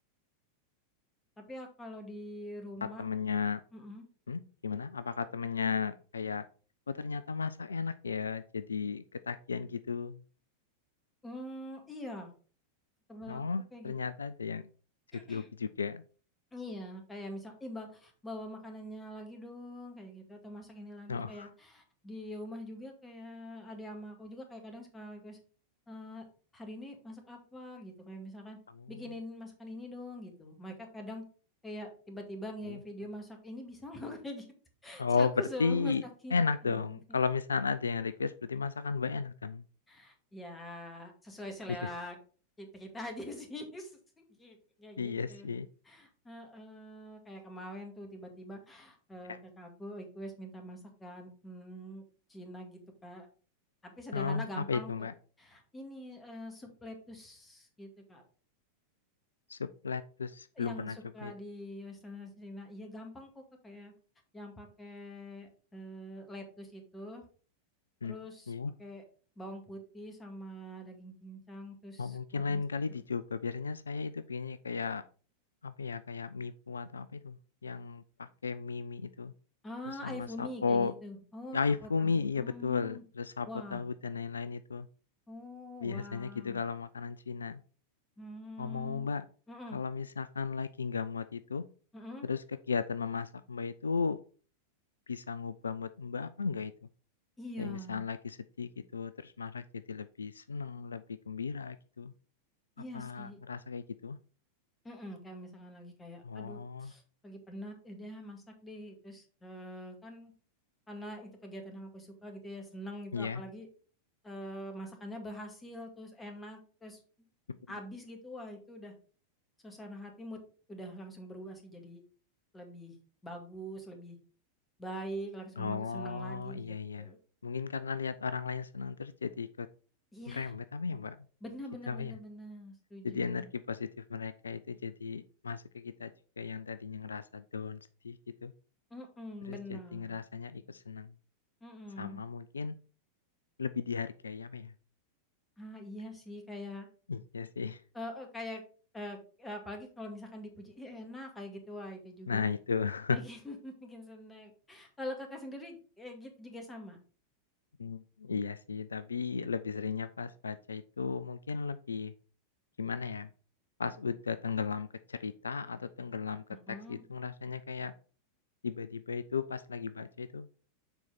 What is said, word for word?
Tapi ya kalau di Kata rumah temennya mhm. mmm, gimana? Apakah temennya kayak, "Oh ternyata masak enak ya?" Jadi ketagihan gitu? Mmm, iya, temen aku Oh, tuh kayak gitu. ternyata ada yang jadi hobi juga. Iya, kayak misal, "Ih ba bawa makanannya lagi dong," kayak gitu, atau, "Masak ini lagi," kayak Oh. di rumah juga kayak adek ama aku juga kayak kadang suka request, eee, "Hari ini masak apa?" Gitu, kayak misalkan, Oh. "Bikinin masakan ini dong," gitu. Mereka kadang kayak tiba-tiba ngirim Oh. video masak, "Ini bisa nggak?" Kayak gitu, terus Oh, aku berarti suruh masakin, enak dong, gitu. kalau misalnya ada yang request berarti masakan Mbak enak dong? Ya, sesuai selera kita-kita aja sih, gitu, kayak Iya gitu. sih. Heeh, kayak kemarin tuh tiba-tiba, eee, Kayak kakak aku request minta masakan, mmm, Cina gitu, Kak, tapi Oh, sederhana apa gampang itu, tuh. Mbak? Ini, eee, sup lettuce gitu, Kak. Sup lettuce, belum Yang pernah coba suka itu. di restoran Cina, iya gampang kok, Kak, kayak yang pakai, eee, lettuce itu, Mmm, terus iya. pakai bawang putih sama daging cincang, Oh, terus mungkin lain kali marinasi. dicoba, biasanya saya itu bikinnya kayak, apa ya, kayak mie fu atau apa itu, yang pakai mie-mie itu, terus Ah, sama Aifumi sapo kayak gitu? Oh, sapo Aifumi, tahu, iya betul, mmm, terus sapo wah. tahu dan lain-lain itu. Oh, Biasanya gitu wah. kalau makanan Cina. Ngomong-ngomong, Mmm, Mbak, mhm. kalau misalkan lagi nggak mood itu, Mhm. terus kegiatan memasak Mbak itu bisa ngubah mood Mbak apa enggak itu? Kayak Iya. misalnya lagi sedih gitu, terus masak jadi lebih seneng, lebih gembira gitu, Iya apa sih. ngerasa kayak gitu? Mhm, kayak misalkan lagi kayak, "Aduh, Oh. lagi penat, ya udah masak deh," terus, eee, kan karena itu kegiatan yang aku suka gitu ya, seneng gitu, Iya. apalagi, eee, masakannya berhasil, terus enak, terus Mhm. habis gitu, wah itu udah suasana hati, mood udah langsung berubah sih jadi lebih bagus, lebih baik, langsung mood seneng Oh, lagi iya iya. gitu. Mungkin karena lihat orang lain senang terus jadi ikut Iya. ngerembet apa ya, Mbak? Bener Gitu bener apa ya? bener bener, Jadi setuju. energi positif mereka itu jadi masuk ke kita juga yang tadinya ngerasa down, sedih gitu, Mhm, terus jadi bener. ngerasanya ikut seneng. Mhm. Sama mungkin lebih dihargai, apa ya? Ah, iya sih, kayak Iya sih. heeh, kayak, eee eee, apalagi kalau misalkan dipuji, "Ih enak," kayak gitu, wah itu juga Nah itu. bikin bikin seneng. Kalau Kakak sendiri kayak gitu juga sama? Mmm, iya sih, tapi lebih seringnya pas baca itu mungkin lebih, gimana ya, pas udah tenggelam ke cerita atau tenggelam ke teks Mhm. itu ngerasanya kayak tiba-tiba itu pas lagi baca itu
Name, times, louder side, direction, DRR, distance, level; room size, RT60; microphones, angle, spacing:
voice 1, 1.4-3.1 3.7-4.1 11.2-12.3 13.1-13.4 13.7-13.9 15.1-15.5 16.5-25.4 25.9-26.2 26.5-28.6 28.9-31.2 31.6-34.5 34.8-36.3 36.6-36.8 39.9-42.2 42.6-45.5 45.9-52.0 52.3-53.3 53.8-55.1 55.4-58.2 60.6-63.9 64.3-67.2 68.0-68.5 68.8-69.0 69.4-72.8 79.6-83.0 83.5-83.9 85.3-86.6 88.2-89.2 89.5-89.8 91.9-92.3 97.4-98.0 102.8-103.4 104.8-110.3 110.9-113.7 114.2-117.0 117.7-118.9 119.6-120.4 120.7-122.0 122.5-122.9 123.2-124.2 124.8-127.2 130.1-130.5 131.4-133.5 138.9-140.2 141.6-142.2 145.6-146.9 147.9-148.6 148.9-152.5 153.1-157.0 166.5-167.0, left 1 dB, 10° left, 3 dB, 1.9 m, -44 dB
voice 2, 2.8-3.6 4.3-6.5 6.9-10.2 13.3-14.7 15.1-16.0 21.1-21.5 28.7-28.9 32.7-32.8 35.0-36.0 36.3-39.6 41.7-41.9 45.0-45.7 49.3-49.4 54.1-55.1 59.5-61.0 61.2-61.3 68.0-68.2 68.5-68.7 72.0-75.0 75.6-77.4 77.6-79.3 80.0-80.9 81.5-84.9 85.8-87.6 88.6-89.2 89.7-91.6 92.2-94.2 95.1-96.7 97.6-102.1 102.9-104.2 106.2-106.9 113.1-113.4 117.5-117.6 125.6-127.1 127.4-129.7 130.3-131.2 131.9-132.1 133.0-136.1 136.4-138.5 139.4-141.1 142.0-142.8 143.6-144.7 147.1-147.8 152.3-153.2 157.8-162.1 162.8-163.3 163.8-167.9 168.6-170.5, left 5 dB, 75° left, 14 dB, 0.3 m, -35 dB
7.0 x 4.5 x 4.0 m, 0.39 s
figure-of-eight pair, 90°, 0 cm